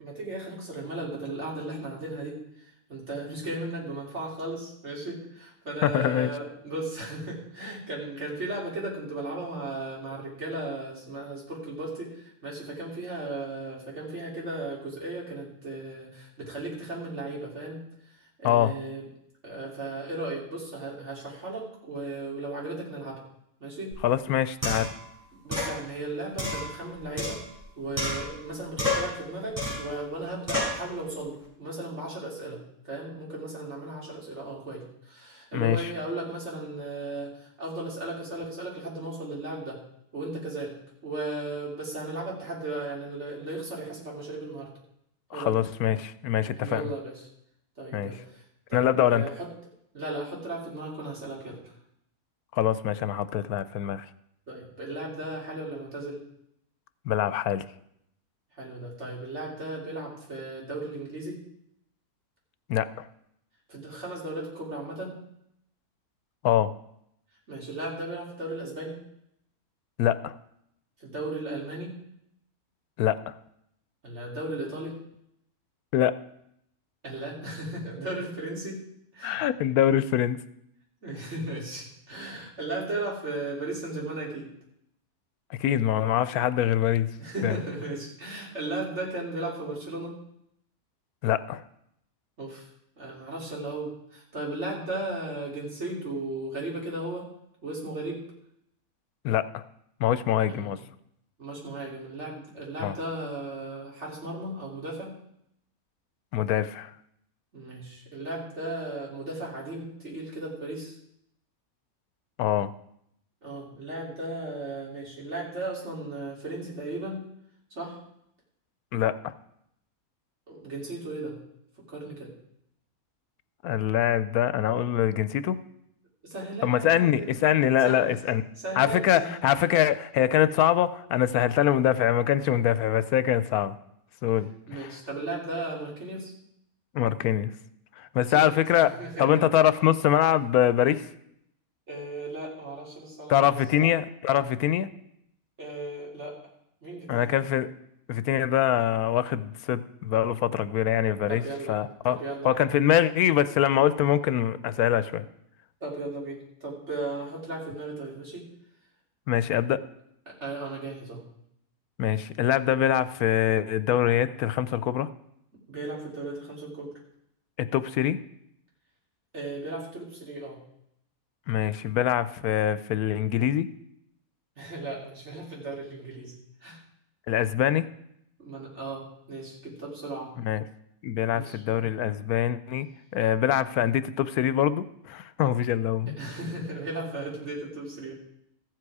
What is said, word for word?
ما تيجي يا اخي نكسر الملل بدل القعده اللي احنا قاعدينها دي. انت مش جاي منك بمنفعه خالص، ماشي؟ ماشي. فانا بص. كان كان في لعبه كده كنت بلعبها مع مع الرجاله اسمها سبورك البارتي. ماشي. فكان فيها فكان فيها كده جزئيه كانت آه، بتخليك تخمن لعيبه، فاهم؟ اه، آه، آه، فايه رايك؟ بص ه- هشرحها لك و- ولو عجبتك نلعبها، ماشي؟ خلاص ماشي تعال. بص يا عم، هي اللعبة انت بتخمن لعيبة، ومثلا بتحط لاعب في دماغك و... وانا هبدأ احاول اوصل له مثلا ب عشر اسئلة، فاهم؟ ممكن مثلا نعملها عشر اسئلة، اه كويس. اللي هو ماشي. ايه، اقول لك مثلا آه، افضل اسألك اسألك اسألك لحد ما اوصل للاعب ده، وانت كذلك. وبس هنلعبها بتحدي بقى، يعني اللي اللي يخسر يحاسب على المشاريب النهاردة. ايه رأيك؟ خلاص ماشي ماشي يلا اتفقنا. يا باشا. طيب يلا. ماشي. انا اللي ابدا طيب ولا انت؟ آه، حط. لا لا، حط لاعب في دماغك وانا هسألك، يلا. خلاص ماشي، انا حطيت لاعب في دماغي. طيب اللاعب ده حالي ولا معتزل؟ بلعب حالي. حلو ده. طيب اللاعب ده بيلعب في الدوري الإنجليزي؟ لا. في الخمس دوريات الكبرى عامة؟ اه. ماشي. اللاعب ده بيلعب في الدوري الأسباني؟ لا. في الدوري الألماني؟ لا. ولا الدوري الإيطالي؟ لا. لا. الدوري الفرنسي؟ الدوري الفرنسي. ماشي. اللاعب ده بيلعب في باريس سان جيرمان أكيد. اكيد، ما ما اعرفش حد غير باريس قدام. ماشي. اللاعب ده كان بيلعب في برشلونة؟ لا. أوف، أنا معرفش إلا هو. طيب اللاعب ده جنسيته غريبة كده، هو واسمه غريب؟ لا، ما هوش مهاجم مم. اصلا. مش مهاجم. اللاعب اللاعب ده اه. حارس مرمى أو مدافع؟ مدافع. ماشي. اللاعب ده مدافع عديم تقيل كده في باريس؟ اه. اه اللاعب ده. ماشي. اللاعب ده اصلا فرنسي تقريبا، صح؟ لا. جنسيته ايه ده؟ فكرني كده. اللاعب ده انا هقول جنسيته. طب ما سهلها لك اسالني شويه. اسالني، لا لا سهل اسالني. على سهلها لك فكره شويه. على فكره هي كانت صعبه، انا سهلتها له مدافع، ما كانش مدافع بس هي كانت صعبه. سوري. ماشي. طب اللاعب ده ماركينيوس؟ ماركينيوس. بس على شفت؟ فكره، طب انت تعرف نص ملعب باريس؟ آه لا، ما اعرفش نص على تعرف باريس الصراحه. فيتينيا؟ تعرف فيتينيا؟ آه لا. مين انا فيتينيا كان ده؟ في فيتينيا ده واخد ست بقاله فتره كبيره يعني في طب باريس، ف يلا طب اه هو يلا. كان في دماغي بس لما قلت ممكن اسالها شويه. طب يلا بينا. طب آه، انا هحط لاعب في دماغي، طيب ماشي. ماشي ابدا. آه انا جاهز اهو. ماشي. اللاعب ده بيلعب في الدوريات الخمسه الكبرى. بيلعب في الدوريات الخمسه الكبرى. التوب ثلاثة. آه بيلعب في التوب ثلاثة، اه. ماشي. بيلعب في في الانجليزي. لا، مش بيلعب في الدوري الانجليزي. الاسباني. من اه ماشي، جبتها بسرعة. ماشي. بيلعب في ماشي. الدوري الاسباني، آه، بيلعب في انديه التوب ثلاثة برضو. هو مفيش الا هم. بيلعب في أندية التوب ثلاثة.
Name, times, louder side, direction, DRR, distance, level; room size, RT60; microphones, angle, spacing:
voice 1, 0.0-2.4 2.9-17.8 18.4-19.0 19.4-23.2 23.6-23.9 25.4-27.4 27.7-39.8 40.1-40.7 41.0-44.7 45.3-45.6 46.6-47.2 47.8-48.4 48.7-49.5 49.9-51.6 54.5-56.2 58.6-61.4 63.7-65.2 67.5-69.0 71.0-71.9 74.0-74.9 77.0-78.8 79.1-79.4 81.0-84.5 87.2-90.2 92.4-92.7 93.0-97.3 97.6-98.2 100.5-100.7 101.4-105.2 107.5-111.0 113.4-117.2 117.7-118.0 120.5-121.4 121.9-122.3 126.2-127.4 127.8-128.1 128.6-129.4 134.7-136.3 138.3-138.4 138.8-139.4 141.9-143.9 145.6-146.4 146.8-147.4 151.3-152.6 155.8-158.4 160.3-161.2 165.5-166.9 169.3-170.6 174.6-176.3 176.6-176.8 178.4-180.3 181.3-181.6 186.2-188.1, right 2 dB, 50° right, -3 dB, 3.2 m, -36 dB
voice 2, 5.8-6.3 18.4-18.7 24.0-24.9 35.5-35.9 45.3-46.8 47.9-48.1 48.7-49.2 52.5-54.1 57.1-57.6 62.7-63.1 66.4-66.7 70.0-70.3 73.0-73.2 75.9-76.1 79.2-80.4 85.6-87.1 87.4-87.6 91.2-91.6 99.2-99.6 100.0-100.8 102.8-103.0 106.3-106.9 112.4-112.7 118.9-119.3 123.6-125.6 126.6-128.4 128.8-133.7 134.2-134.9 136.9-137.5 138.0-138.9 139.2-141.0 143.3-144.9 147.1-147.7 148.1-152.2 152.4-155.3 159.3-159.8 162.0-165.1 167.6-168.2 171.5-173.7 177.3-177.9 180.4-180.6 181.0-182.9 183.1-186.2, left 11 dB, 90° left, 15 dB, 1.1 m, -24 dB
sound 1, 23.9-24.0 24.6-25.0 25.5-25.7 26.4-27.7 28.0-28.5 28.8-29.2 29.6-29.9 30.5-30.8, left 2 dB, 10° right, 5.7 m, -30 dB
14.5 x 7.7 x 4.8 m, 0.75 s
omnidirectional pair, 1.5 m